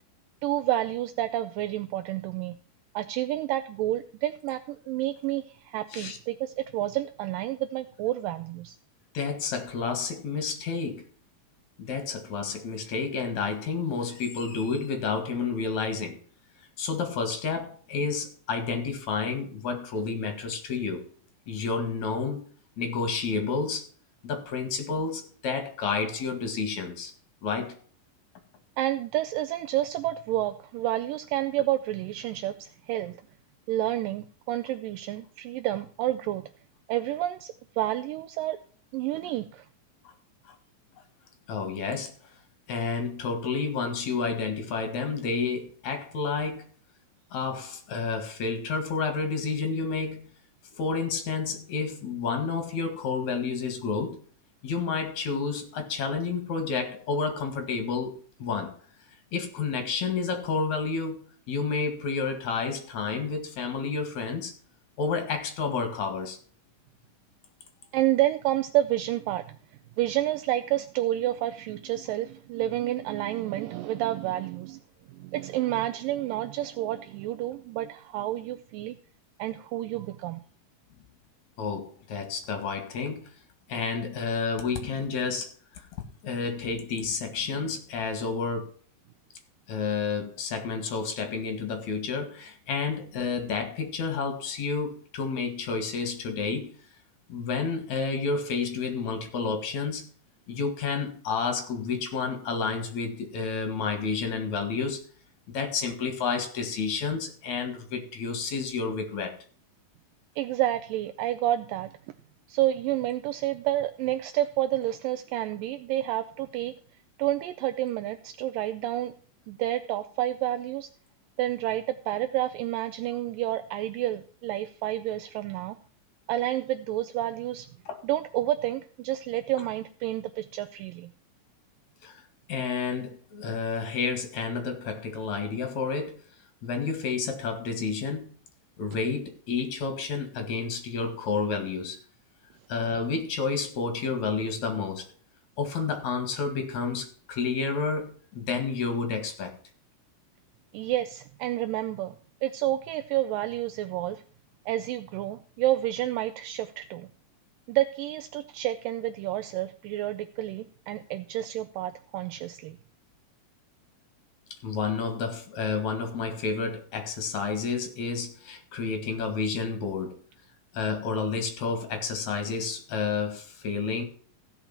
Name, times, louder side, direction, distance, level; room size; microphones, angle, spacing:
voice 1, 0.4-2.5 3.0-8.8 28.8-33.2 33.7-36.4 36.9-38.6 38.9-39.7 67.9-69.4 70.0-74.8 75.1-79.0 79.4-80.4 110.4-111.9 112.5-116.7 117.2-119.1 119.5-120.9 121.4-125.8 126.3-127.7 128.0-131.1 150.7-152.1 152.4-154.2 154.7-157.1 157.7-162.8, right 14 dB, 80° right, 2.2 m, -29 dB
voice 2, 9.1-11.0 11.8-16.2 16.8-21.1 21.5-22.4 22.8-23.8 24.2-27.1 27.4-27.7 40.5-40.6 41.5-42.1 42.7-46.6 47.3-50.3 50.8-54.2 54.6-58.7 59.3-61.2 61.5-64.5 65.0-66.4 81.6-83.2 83.7-85.5 86.2-88.7 89.7-96.7 97.3-100.0 100.5-105.0 105.5-109.4 127.9-128.0 132.0-132.1 132.5-136.2 136.6-138.3 138.8-142.0 142.7-145.1 145.6-149.5 164.6-170.2 170.7-174.0, left 5 dB, 55° left, 3.1 m, -30 dB
15.5 x 5.7 x 5.8 m
omnidirectional pair, 4.1 m